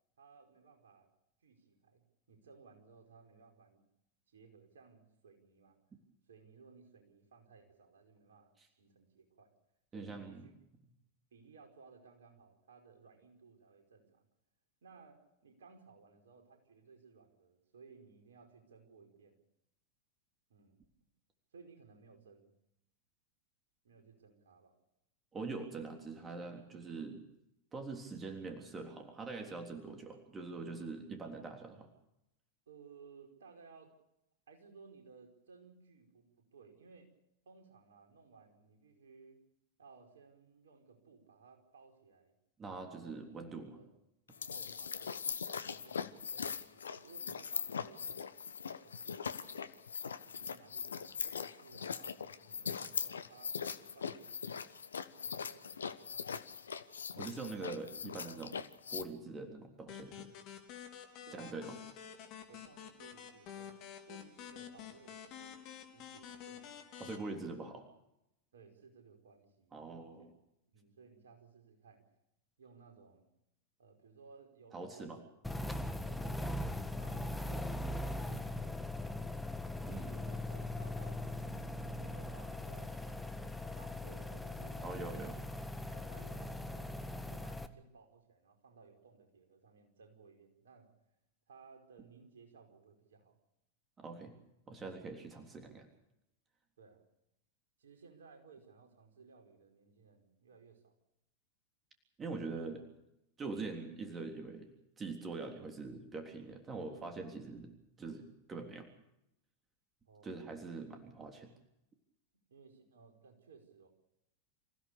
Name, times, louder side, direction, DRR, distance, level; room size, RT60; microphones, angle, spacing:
voice 1, 0.2-1.1 1.4-3.8 4.3-5.8 6.3-8.5 8.8-9.5 9.9-10.5 11.3-14.2 14.8-19.4 20.5-20.8 21.5-22.5 23.8-24.8 32.7-34.0 34.5-37.1 37.4-39.4 39.8-42.3 42.8-43.9 44.5-48.3 48.8-49.7 50.3-54.3 55.1-56.5 61.2-61.8 62.2-65.6 65.9-66.9 68.5-69.8 70.2-70.3 70.7-72.0 72.6-73.3 73.8-75.2 75.6-78.8 79.1-79.4 79.9-81.4 81.8-83.3 83.8-84.8 85.9-90.9 91.5-93.3 96.8-97.0 97.8-101.0 110.1-110.6 112.5-113.9, right 5 dB, 65° right, 3 dB, 5.0 m, -60 dB
voice 2, 9.9-10.4 25.3-27.2 27.7-31.9 42.6-43.8 57.2-58.6 58.9-60.3 61.3-61.7 67.0-67.8 69.7-70.3 74.7-75.2 79.8-80.2 84.8-85.4 94.0-94.3 94.7-95.8 102.2-102.8 103.4-104.7 105.0-107.7 108.0-108.9 110.2-111.5, right 3 dB, 20° right, 4 dB, 3.5 m, -43 dB
sound 1, 44.3-59.0, left 6 dB, 70° left, 1.1 m, -41 dB
sound 2, 59.9-67.2, left 9 dB, 40° left, 3.4 m, -50 dB
sound 3, 75.4-87.7, left 1 dB, 5° left, 1.6 m, -40 dB
28.0 x 16.5 x 6.9 m, 0.84 s
figure-of-eight pair, 90°, 0 cm